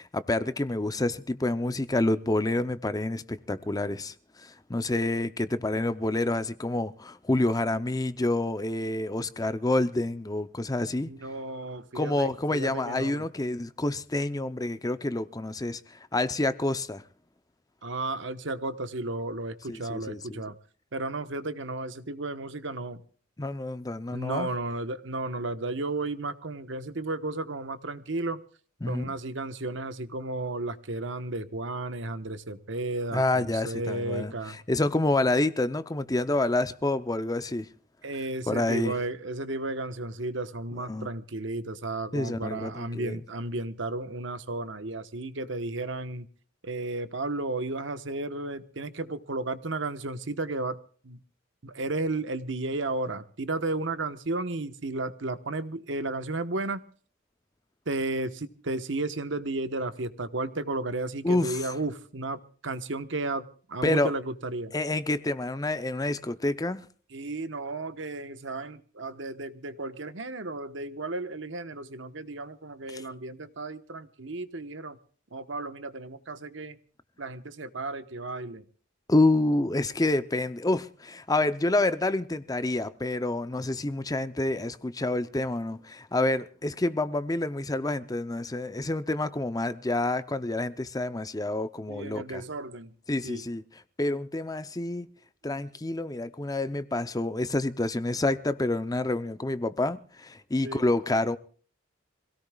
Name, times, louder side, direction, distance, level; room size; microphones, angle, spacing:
voice 1, 0.0-11.1 11.9-17.0 19.7-20.4 23.4-24.5 28.8-29.1 33.1-37.7 38.5-38.9 40.9-41.1 42.1-43.2 61.2-61.7 63.8-64.1 64.7-66.9 72.9-73.0 79.1-92.4 93.1-95.1 95.4-101.4, left 2 dB, 20° left, 0.6 m, -28 dB
voice 2, 11.0-13.3 17.8-20.6 20.9-23.0 24.1-28.4 28.9-34.6 38.0-46.3 46.6-50.8 51.0-51.2 51.6-56.8 57.9-64.7 67.1-75.0 75.3-76.8 77.2-78.7 91.9-92.9 93.2-93.4 100.6-100.8, right 2 dB, 65° right, 1.1 m, -33 dB
26.5 x 17.5 x 2.3 m
head